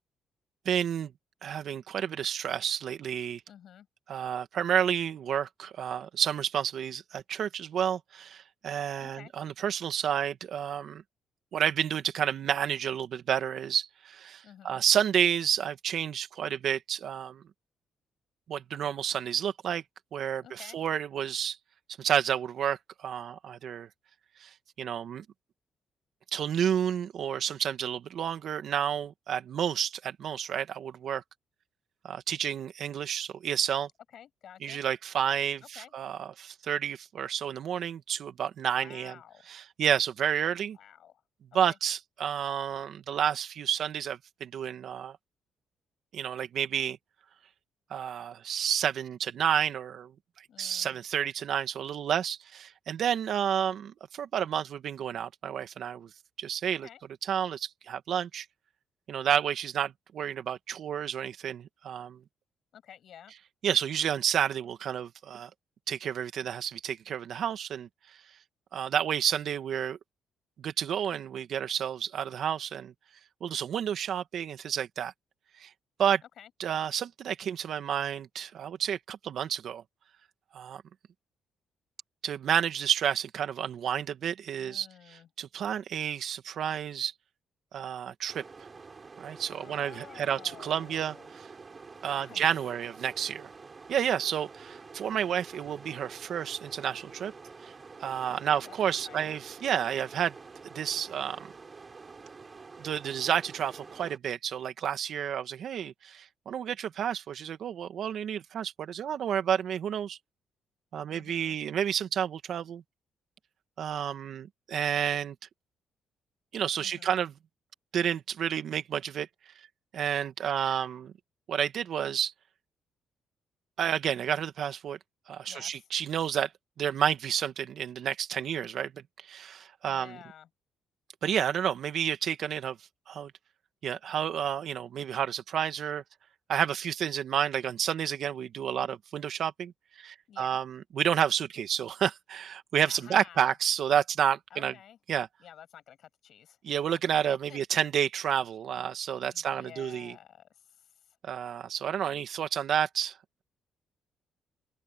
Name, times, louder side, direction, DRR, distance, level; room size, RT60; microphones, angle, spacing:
voice 1, 0.7-1.1 1.4-3.4 4.1-11.0 11.5-17.4 18.5-19.8 20.1-21.6 22.0-23.9 24.4-25.2 26.3-31.2 32.0-33.9 34.6-39.1 39.5-40.8 41.5-45.2 46.1-47.0 47.9-50.1 50.4-56.1 56.4-56.9 57.2-58.5 59.1-62.2 63.6-65.5 65.9-67.9 68.7-70.0 70.6-72.9 73.4-75.1 75.6-75.7 76.0-76.2 76.6-79.8 80.5-80.8 82.2-87.1 87.7-88.4 89.2-91.5 92.0-93.5 93.9-97.3 97.6-97.7 98.0-100.3 100.7-101.4 102.8-110.2 110.9-112.8 113.8-115.3 116.5-117.3 117.9-119.3 119.9-121.1 121.5-122.3 123.8-125.0 125.3-126.5 126.8-130.2 131.2-132.8 133.1-133.3 133.8-136.0 136.5-139.7 140.0-144.7 145.1-145.3 146.6-150.1 151.2-153.2, right 9 dB, 65° right, 2.2 m, -30 dB
voice 2, 3.5-3.9 9.0-9.3 14.4-14.8 20.4-20.8 34.1-34.8 35.8-35.9 38.8-39.4 40.7-41.2 41.5-41.8 50.5-51.0 56.8-57.1 62.7-63.3 76.4-76.5 84.6-85.3 89.5-91.3 92.1-92.5 98.3-98.8 99.0-99.4 111.1-111.6 116.8-117.2 125.5-125.9 129.9-130.5 140.3-140.6 142.9-143.6 144.5-145.0 145.4-146.6 146.8-147.0 147.3-147.6 149.3-151.2, left 9 dB, 65° left, 6.9 m, -51 dB
sound 1, 88.3-104.2, right 4 dB, 35° right, 5.4 m, -48 dB
open air
cardioid pair, 90°, 0 cm